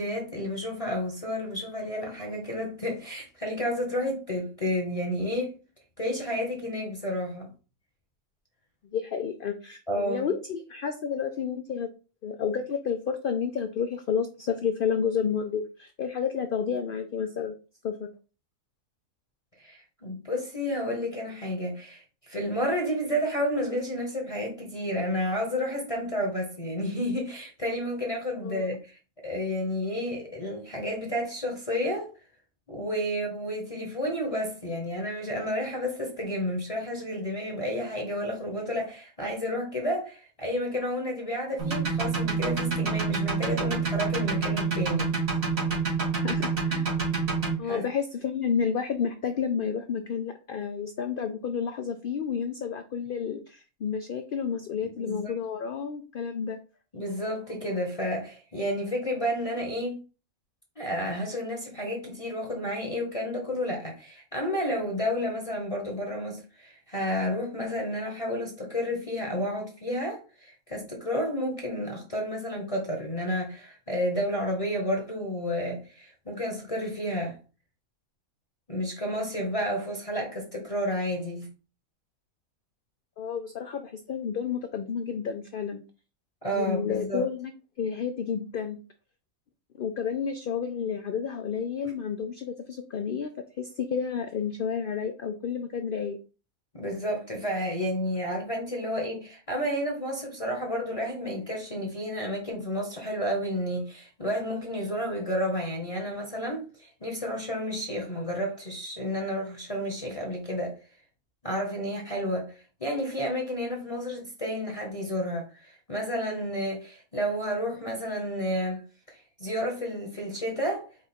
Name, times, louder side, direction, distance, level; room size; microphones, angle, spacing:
voice 1, 0.0-5.6 6.0-7.5 9.9-10.3 19.6-32.1 32.7-45.1 47.6-47.8 54.8-55.3 56.9-60.0 60.8-77.4 78.7-81.5 86.4-87.3 96.7-110.8 111.4-120.9, equal, 30° left, 0.8 m, -31 dB
voice 2, 8.9-11.9 12.2-17.6 17.8-18.1 28.4-28.7 46.2-46.9 47.6-56.6 83.2-85.8 86.5-87.5 87.8-88.8 89.8-93.3 93.6-96.2, left 7 dB, 80° left, 0.4 m, -30 dB
sound 1, 41.6-47.5, right 3 dB, 70° right, 2.8 m, -27 dB
5.0 x 2.4 x 4.2 m
omnidirectional pair, 1.4 m